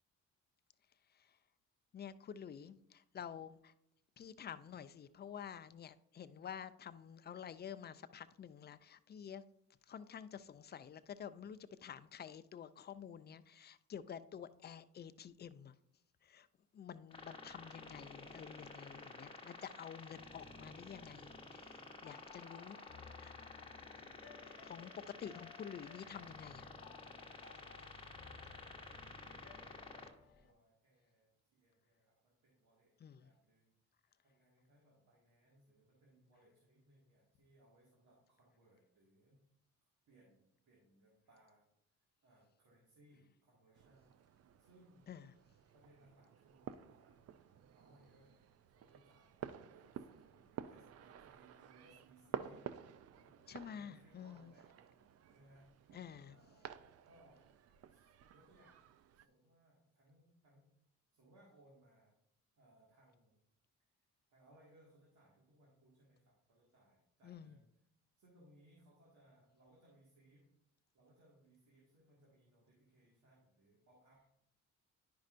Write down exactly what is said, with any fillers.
เนี่ยคุณหลุยเราพี่ถามหน่อยสิเพราะว่าเนี่ยเห็นว่าทำเอาไลเยอร์มาสักพักหนึ่งแล้วพี่ค่อนข้างจะสงสัยแล้วก็จะไม่รู้จะไปถามใครตัวข้อมูลเนี้ยเกี่ยวกับตัว Air เอ ที เอ็ม อ่ะมันมันทำยังไงอะไรยังไงอย่างเงี้ยมันจะเอาเงินออกมาได้ยังไงอยากจะรู้ของปกติของคุณหลุยนี่ทำยังไงอ่ะอืมทำงานคล้ายๆกับ Binance หรือมันเป็น wallet ชนิดหนึ่งเนี่ยที่เอาไว้สำหรับ convert หรือเปลี่ยนเปลี่ยนเงินตราเอ่อ currency conversion ซึ่งเออประเด็นหลักๆคือน้องเนี่ยเขาไปจ่าย ยู เอส ดี ที ยู เอส ดี ซี ใช่ไหมไม่ใช่อืมก่อนเลยใช่ไหมฮะเออก็ยกตัวอย่างสมมติว่าทั้งทั้งสมมติว่าโอนมาเอ่อทาง ทางเอาไลเออร์เขาจะจ่ายทุกๆวันพุธใช่ไหมครับเขาจะจ่ายจ่ายอืมเงินซึ่งตรงนี้เขาก็จะเราก็จะ receive เราก็จะ receive ซึ่งมันจะมี notification หรือ pop up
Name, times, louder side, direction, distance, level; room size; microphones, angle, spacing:
voice 1, 1.9-3.7 4.2-9.4 9.9-15.7 16.2-16.5 16.7-22.8 23.2-23.3 24.5-26.7 27.4-27.5 33.0-33.3 45.1-45.2 53.5-54.5 55.9-56.4 67.2-67.5, left 8 dB, 35° left, 0.4 m, -50 dB
sound 1, 17.1-30.1, left 3 dB, 20° left, 1.0 m, -53 dB
sound 2, 22.0-30.5, left 6 dB, 50° left, 0.9 m, -60 dB
voice 2, 28.1-39.4 40.1-41.7 42.0-45.1 45.7-47.4 47.7-48.5 48.7-52.7 53.1-53.3 53.7-56.0 56.3-57.4 57.9-58.8 59.1-60.7 61.1-62.1 62.6-63.4 63.9-64.0 64.3-67.8 68.2-70.5 70.9-74.4, right 1 dB, 70° right, 1.9 m, -68 dB
sound 3, 43.7-59.3, right 9 dB, 55° right, 0.5 m, -52 dB
10.5 x 5.3 x 2.5 m
cardioid pair, 90°, 30 cm